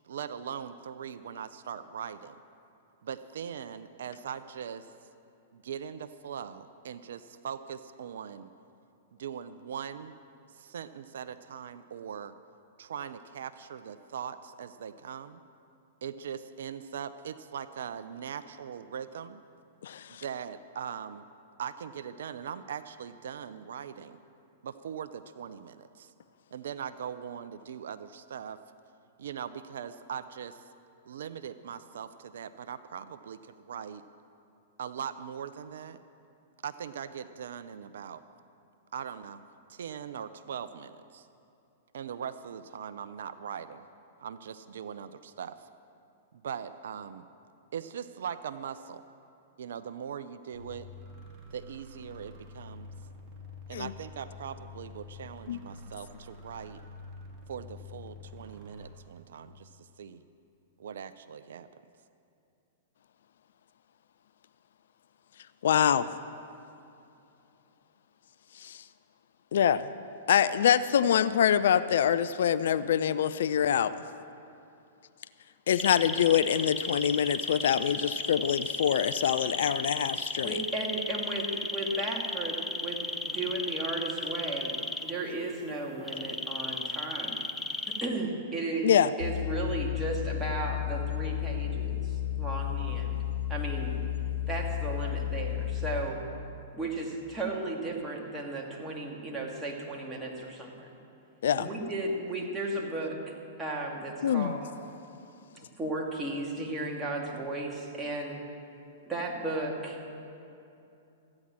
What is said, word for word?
let alone three when I start writing. But then as I just get into flow and just focus on doing one sentence at a time or trying to capture the thoughts as they come, it just ends up, it's like a natural rhythm that um, I can get it done. And I'm actually done writing before the twenty minutes. And then I go on to do other stuff, you know, because I've just limited myself to that. But I probably could write a lot more than that. I think I get done in about, I don't know, ten or twelve minutes. And the rest of the time I'm not writing. I'm just doing other stuff. But um, it's just like a muscle. You know, the more you do it, the easier it becomes. And I think I probably will challenge myself to write for the full twenty minutes one time just to see what actually happens. Wow. Yeah. I, that's the one part about the artist way I've never been able to figure out, is how to do it in the twenty minutes without me just scribbling for a solid hour and a half straight. We, and and with, with that, for, with doing the artist way, there is no limit on time. It is yeah. It's really just about the three pages longhand. I mean, that's the limit there. So, which is totally different than the twenty, you know, say twenty minutes or something. Yeah. We did, we, there's a book um, that's called Four Keys to Hearing God's Voice, and that book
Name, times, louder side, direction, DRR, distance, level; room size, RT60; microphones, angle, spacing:
voice 1, 0.0-2.4 3.0-4.9 5.5-8.5 9.1-10.2 10.5-12.3 12.8-15.4 16.0-19.4 20.1-21.2 21.6-24.2 24.6-26.1 26.5-28.6 29.2-30.6 31.1-34.0 34.8-36.0 36.6-38.2 38.9-39.4 39.7-41.3 41.9-43.8 44.2-45.7 46.3-47.2 47.7-49.0 49.6-50.9 51.5-52.9 53.7-56.8 57.5-60.2 60.8-61.7, right 8 dB, 70° right, 12 dB, 0.5 m, -40 dB
voice 2, 19.8-20.2 53.7-53.9 55.5-55.6 65.6-66.1 68.6-68.8 69.5-69.8 70.3-73.9 75.7-80.6 88.8-89.1 101.4-101.7 104.2-104.6, left 9 dB, 70° left, 14 dB, 0.4 m, -25 dB
sound 1, 50.5-58.9, left 3 dB, 30° right, 3.0 m, -47 dB
sound 2, 75.8-85.1 86.1-88.1, left 2 dB, 5° left, 0.7 m, -34 dB
voice 3, 80.4-84.8 85.0-87.5 87.9-88.9 89.2-93.2 93.5-93.9 94.5-96.2 96.7-100.9 101.6-104.7 105.8-108.4 109.1-110.0, right 2 dB, 10° right, -3 dB, 2.6 m, -35 dB
sound 3, 89.2-96.0, left 11 dB, 85° left, 1.2 m, -32 dB
14.5 x 9.7 x 7.5 m, 2.7 s
hypercardioid pair, 110°, 0 cm